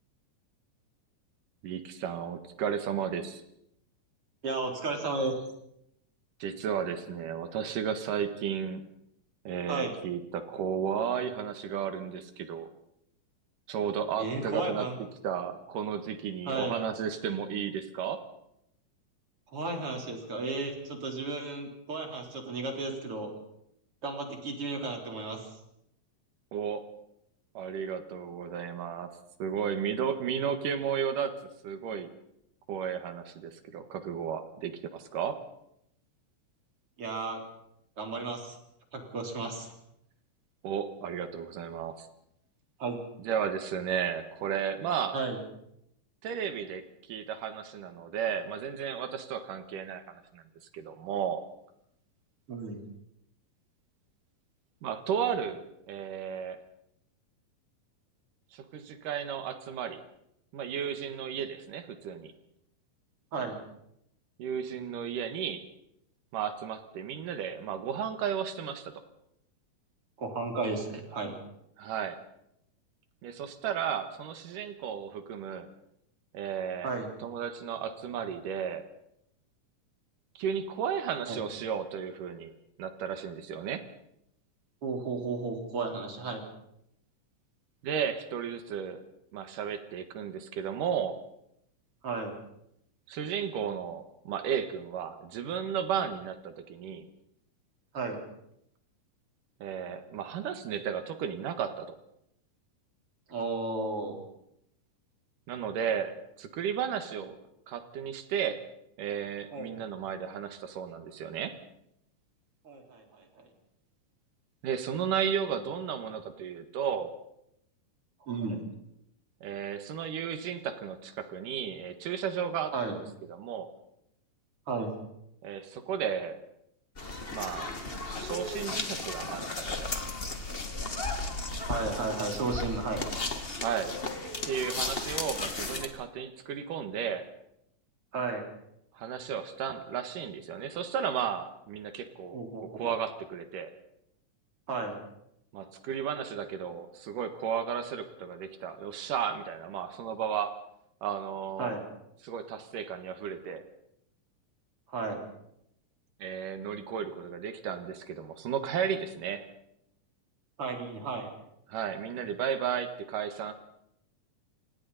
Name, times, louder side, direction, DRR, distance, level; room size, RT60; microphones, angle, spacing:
voice 1, 1.6-3.4 6.4-8.8 9.4-12.7 13.7-18.2 26.5-26.8 27.5-29.1 29.4-31.3 31.6-32.1 32.7-35.4 40.6-42.1 43.2-45.2 46.2-50.0 50.3-50.4 50.7-51.4 54.8-56.6 58.5-60.0 60.5-62.3 64.4-65.6 66.3-68.9 71.8-72.2 73.2-75.7 76.3-76.9 77.2-78.9 80.4-82.5 82.8-83.8 87.8-89.0 89.3-91.2 93.1-97.1 99.6-101.9 105.5-107.4 107.7-108.6 109.0-111.6 114.6-117.1 119.4-122.9 123.3-123.7 125.4-126.4 127.3-127.7 128.1-130.0 133.6-133.9 134.4-137.3 138.9-143.7 145.5-150.6 151.0-151.8 152.2-153.6 156.2-159.5 161.7-163.5, right 8 dB, 80° right, 8 dB, 3.2 m, -34 dB
voice 2, 4.4-5.4 9.7-9.9 14.2-15.0 16.5-16.8 19.5-23.3 24.0-25.5 37.0-37.4 38.0-38.6 38.9-39.7 42.8-43.0 45.1-45.4 52.5-52.8 63.3-63.6 70.2-71.3 76.8-77.1 81.3-81.4 84.8-86.4 92.0-92.3 97.9-98.2 103.3-104.2 109.5-109.8 112.6-113.3 118.2-118.6 122.7-123.0 124.7-124.9 131.7-133.0 138.1-138.5 142.3-142.6 144.7-145.0 151.6-151.8 154.9-155.2 160.6-161.3, right 3 dB, 45° right, 1 dB, 4.7 m, -33 dB
sound 1, 127.0-135.9, left 2 dB, 25° left, 1.5 m, -35 dB
29.5 x 26.0 x 4.2 m, 0.77 s
omnidirectional pair, 3.7 m